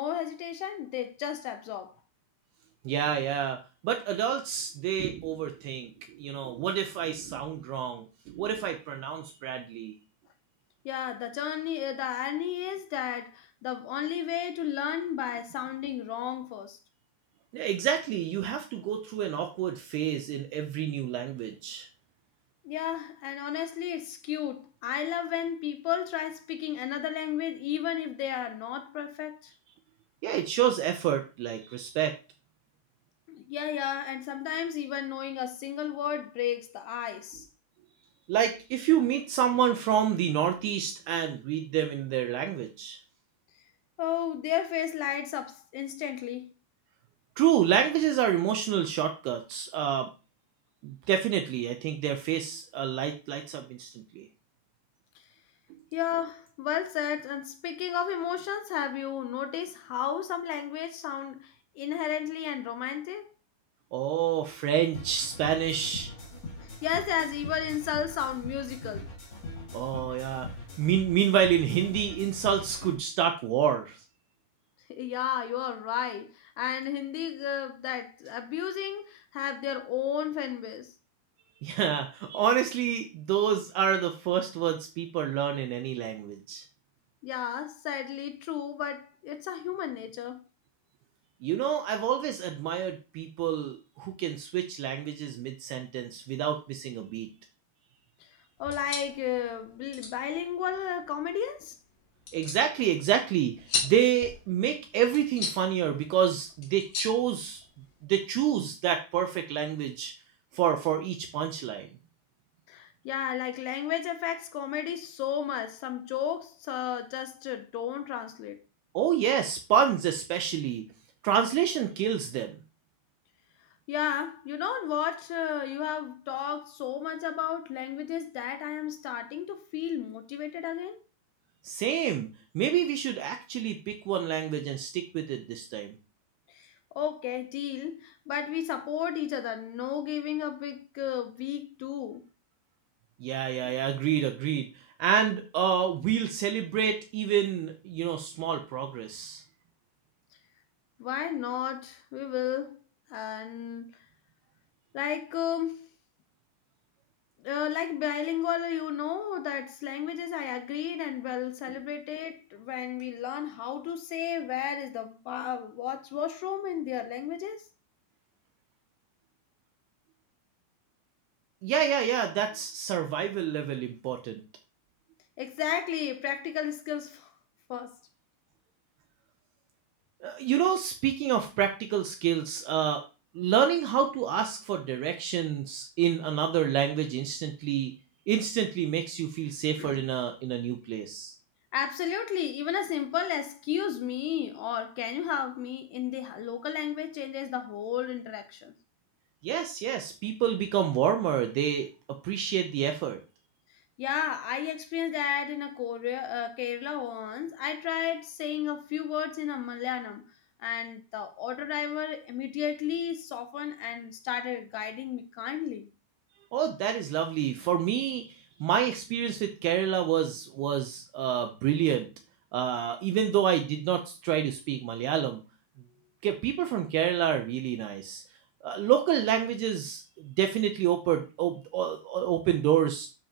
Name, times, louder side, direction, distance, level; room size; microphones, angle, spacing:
voice 1, 0.0-1.9 10.9-16.8 22.6-29.5 33.3-37.5 44.0-46.5 55.9-63.3 66.8-69.1 74.9-80.9 87.2-90.4 98.6-101.8 112.7-118.6 123.9-131.0 136.5-142.2 151.0-152.8 153.1-153.9 154.9-155.9 157.4-167.6 175.4-177.3 177.7-178.0 189.8-190.0 191.7-198.7 204.0-210.2 210.6-215.9, left 10 dB, 80° left, 2.7 m, -33 dB
voice 2, 2.9-3.6 3.8-9.9 17.5-21.9 30.2-32.2 38.3-43.0 47.4-50.1 50.8-54.3 63.9-66.1 69.7-70.5 70.8-74.0 81.6-86.6 91.4-97.3 102.3-107.6 108.1-110.1 110.5-111.9 118.9-120.8 121.2-122.6 131.6-132.3 132.6-135.9 143.2-149.4 171.6-174.4 180.2-183.0 183.4-187.9 188.3-191.3 199.4-201.9 202.2-203.2 216.5-222.1 222.5-225.4 226.2-228.2 228.6-233.1, right 10 dB, 80° right, 2.5 m, -28 dB
sound 1, 64.9-72.9, left 2 dB, 30° left, 2.6 m, -41 dB
sound 2, 98.6-108.0, left 5 dB, 60° left, 3.5 m, -38 dB
10.0 x 7.4 x 2.9 m
omnidirectional pair, 5.0 m